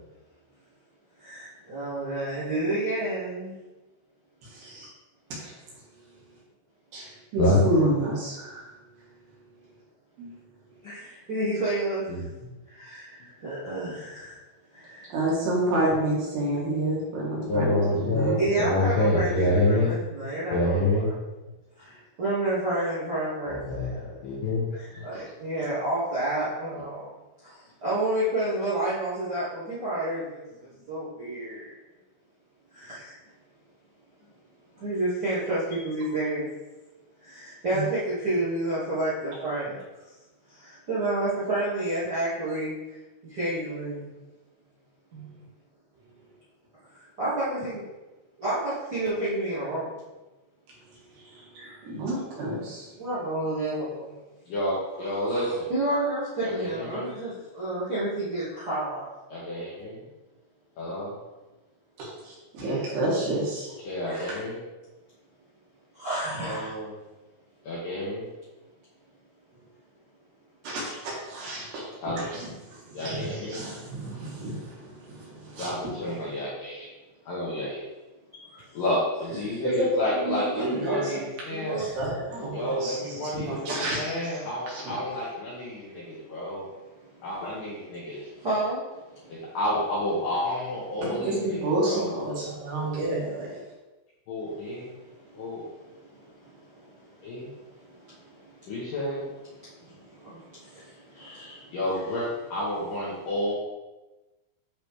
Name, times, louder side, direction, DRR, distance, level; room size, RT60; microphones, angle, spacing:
voice 1, 1.2-3.5 10.8-12.1 12.7-14.4 14.7-15.1 18.4-21.2 21.8-24.2 24.8-27.1 27.4-31.7 32.7-33.2 34.8-36.5 37.2-39.8 40.5-42.7 43.2-44.1 45.1-45.3 46.9-47.8 48.4-49.9 53.0-54.2 55.0-59.1 64.0-64.4 65.9-66.7 78.3-78.7 79.4-79.6 81.7-82.0 83.1-83.2 85.7-85.9 88.0-89.5 91.1-91.3 94.4-98.7 99.5-101.8, right 2 dB, 45° right, -13 dB, 1.2 m, -31 dB
voice 2, 4.4-4.9 5.3-5.5 6.9-8.7 10.2-10.3 15.1-18.4 37.7-37.8 51.2-52.9 62.0-63.7 66.1-66.2 70.6-75.7 79.6-81.2 81.5-85.0 91.0-93.6, right 1 dB, 60° right, -6 dB, 3.6 m, -30 dB
voice 3, 17.5-19.9 20.5-21.1 23.4-25.2 26.7-26.8 54.5-55.7 56.4-57.1 59.3-60.0 60.8-61.1 63.8-64.6 66.5-66.9 67.6-68.3 72.0-72.2 72.9-73.6 75.6-76.9 77.3-77.9 78.7-81.9 82.5-86.6 87.2-88.2 89.3-92.1 94.3-94.9 95.3-95.6 97.2-97.5 98.7-99.2 101.7-103.5, left 1 dB, 65° left, -7 dB, 2.3 m, -29 dB
11.0 x 4.0 x 3.4 m, 1.1 s
omnidirectional pair, 5.6 m